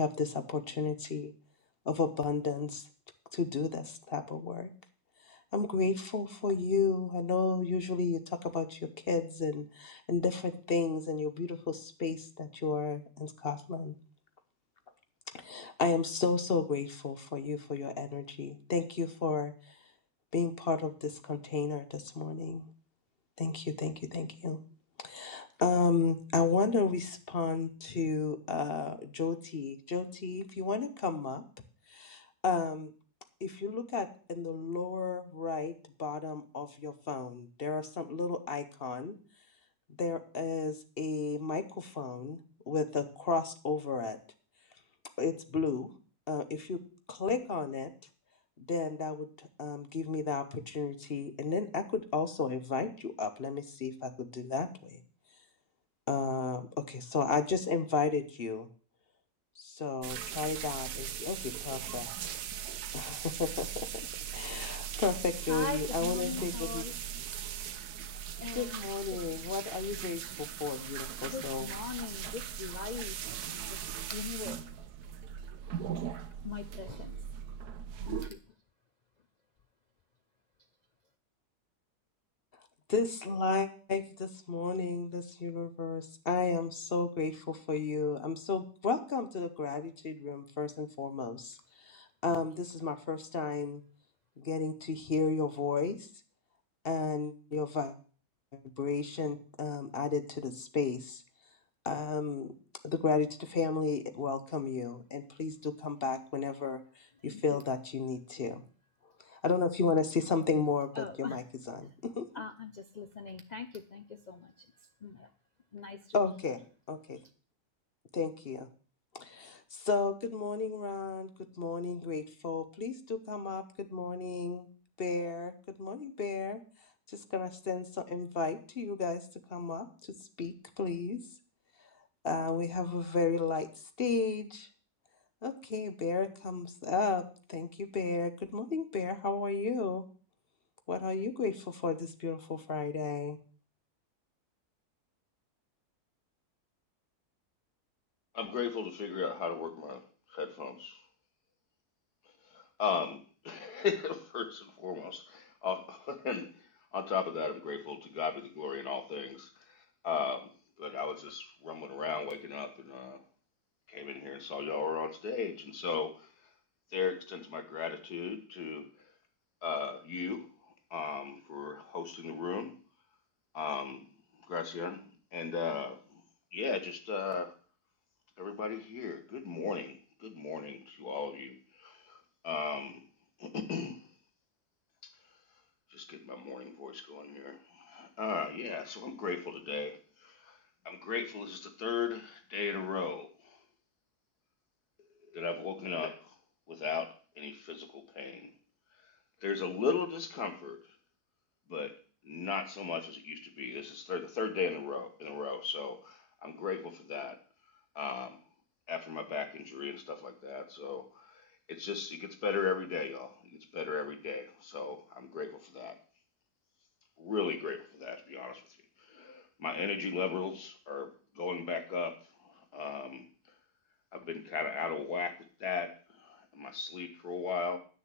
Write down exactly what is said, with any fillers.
have this opportunity of abundance to do this type of work. I'm grateful for you. I know usually you talk about your kids and, and different things and your beautiful space that you are in Scotland. I am so, so grateful for you, for your energy. Thank you for being part of this container this morning. Thank you, thank you, thank you. Um, I want to respond to uh, Jyoti. Jyoti, if you want to come up, um, if you look at in the lower right bottom of your phone, there are some little icon. There is a microphone with a cross over it. It's blue. Uh, if you click on it, then that would um, give me the opportunity. And then I could also invite you up. Let me see if I could do that way. Uh, okay, so I just invited you. So try that. Okay, perfect. Perfect, Hi, Jody. I want to say good, everyone. good morning. What are you grateful for, beautiful Good soul? morning. This life, this universe, my presence. This life, this morning, this universe, I am so grateful for you. I'm so welcome to the gratitude room, first and foremost. Um, this is my first time getting to hear your voice and your vibration um, added to the space. Um, the gratitude family it welcome you, and please do come back whenever you feel that you need to. I don't know if you want to say something more, but Oh, your mic is on. uh, I'm just listening. Thank you. Thank you so much. It's mm, nice to be here. Okay, okay. Thank you. So, good morning, Ron. Good morning, Grateful. Please do come up. Good morning, Bear. Good morning, Bear. Just gonna send some invite to you guys to come up to speak, please. Uh, we have a very light stage. Okay, Bear comes up. Thank you, Bear. Good morning, Bear. How are you? What are you grateful for this beautiful Friday? I'm grateful to figure out how to work my headphones. Um, first and foremost, uh, and on top of that, I'm grateful to God be the glory in all things. Um, but I was just rumbling around, waking up, and uh, came in here and saw y'all were on stage, and so there extends my gratitude to uh, you um, for hosting the room, um, Gracian, and uh, yeah, just. Uh, Everybody here, good morning. Good morning to all of you. Um, just getting my morning voice going here. Uh, yeah, so I'm grateful today. I'm grateful this is the third day in a row that I've woken up without any physical pain. There's a little discomfort, but not so much as it used to be. This is third, the third day in a row. In a row, so I'm grateful for that. Um, after my back injury and stuff like that. So it's just, it gets better every day, y'all. It gets better every day. So I'm grateful for that. Really grateful for that, to be honest with you. My energy levels are going back up. Um, I've been kind of out of whack with that. My sleep for a while.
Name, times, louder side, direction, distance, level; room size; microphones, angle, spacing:
voice 1, 0.0-1.3 1.9-2.8 3.3-4.7 5.3-13.9 15.3-19.5 20.3-22.7 23.4-24.6 25.0-31.4 31.9-32.9 33.4-35.7 36.0-39.1 40.0-42.4 42.7-44.2 45.2-45.9 46.3-46.8 47.1-47.9 48.6-55.0 56.1-58.7 59.6-62.1 62.9-63.9 64.3-66.8 68.5-71.7 82.9-91.6 91.8-93.8 94.4-96.0 96.8-97.9 98.5-101.2 101.8-102.5 102.8-106.8 107.2-108.6 109.3-112.3 116.1-117.2 118.1-118.7 119.1-121.3 121.6-124.7 125.0-125.5 125.8-126.6 127.1-129.2 129.5-129.9 130.4-131.2 132.2-133.7 134.0-134.7 135.4-137.2 137.5-140.0 140.9-143.4, left 4 dB, 45° left, 1.1 m, -33 dB
sound 1, 60.0-78.3, right 9 dB, 80° right, 1.3 m, -39 dB
voice 2, 65.5-66.9 67.3-67.7 68.1-68.8 69.1-69.2 71.0-73.2 73.5-73.8 74.1-74.6 76.1-77.2 78.0-78.4 107.2-107.6 110.9-111.4 112.3-115.3 115.7-116.3, left 5 dB, 65° left, 0.4 m, -41 dB
voice 3, 148.3-150.0 150.3-151.0 152.5-153.2 153.5-156.5 156.9-159.5 160.0-160.5 160.8-163.2 163.9-166.3 166.9-168.9 169.6-170.5 170.9-172.7 173.5-174.0 174.5-175.0 175.3-176.0 176.5-177.5 178.4-182.2 182.4-183.0 183.4-184.0 185.9-190.5 190.9-193.6 195.3-196.2 196.7-198.5 199.4-200.8 201.7-201.9 202.2-207.4 208.0-208.4 208.9-211.3 211.7-216.0 217.2-218.6 219.1-221.1 221.4-222.2 222.7-223.2 224.1-225.9 226.2-227.8, left 6 dB, 85° left, 1.9 m, -36 dB
10.0 x 6.6 x 7.6 m
omnidirectional pair, 1.6 m